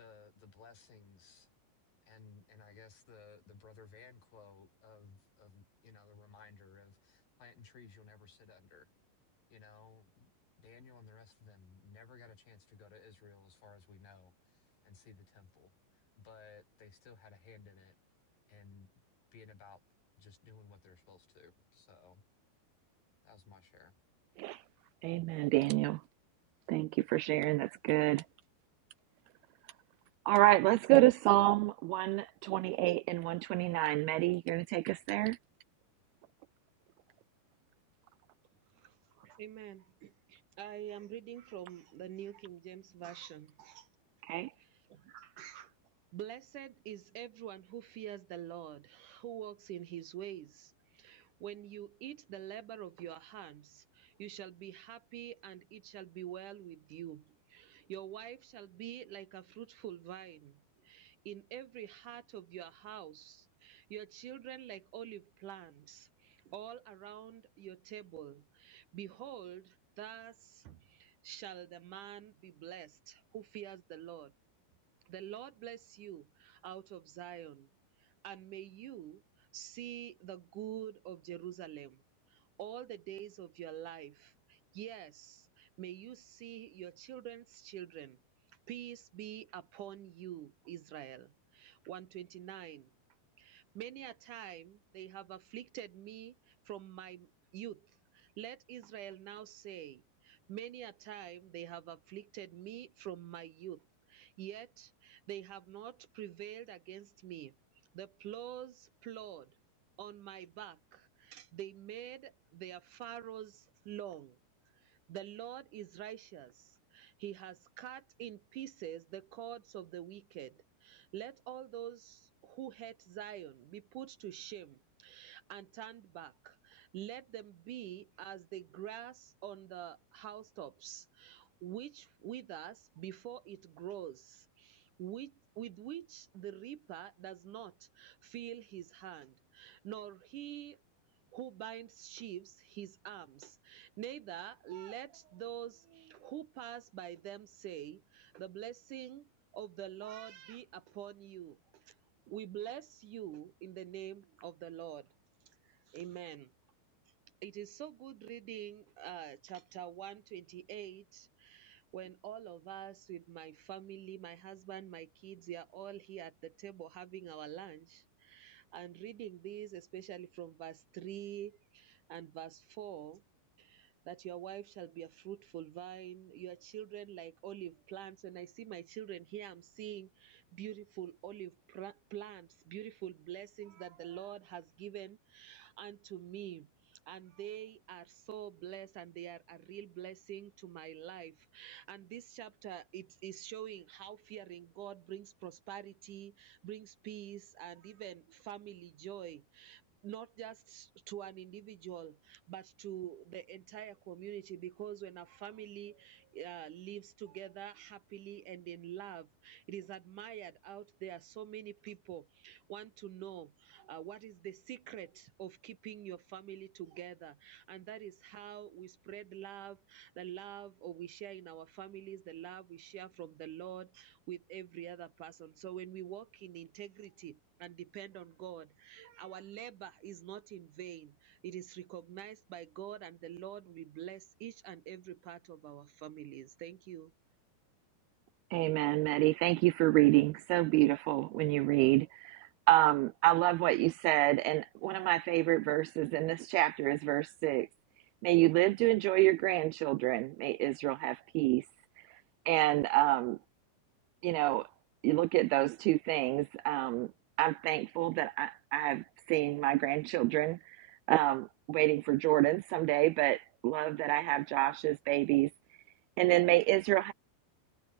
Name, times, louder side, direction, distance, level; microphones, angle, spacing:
voice 1, 0.0-1.5 2.1-8.9 9.5-10.3 10.6-17.9 18.5-18.9 19.3-19.8 20.2-22.2 23.2-23.9, left 5 dB, 60° left, 6.8 m, -58 dB
voice 2, 25.0-26.0 26.7-28.2 30.3-35.4 44.2-44.5 238.5-247.7 248.2-251.6 252.5-253.4 254.2-254.7 255.0-257.1 257.4-265.5 266.2-267.1, right 20 dB, 80° right, 2.4 m, -28 dB
voice 3, 38.7-43.9 44.6-45.7 46.1-74.3 75.1-77.7 78.0-82.0 82.3-88.2 88.7-92.9 93.4-107.6 107.9-109.5 110.0-114.4 114.8-140.8 141.3-151.9 152.3-155.1 155.4-156.5 157.4-173.2 173.6-237.1, right 12 dB, 65° right, 2.2 m, -46 dB
omnidirectional pair, 4.6 m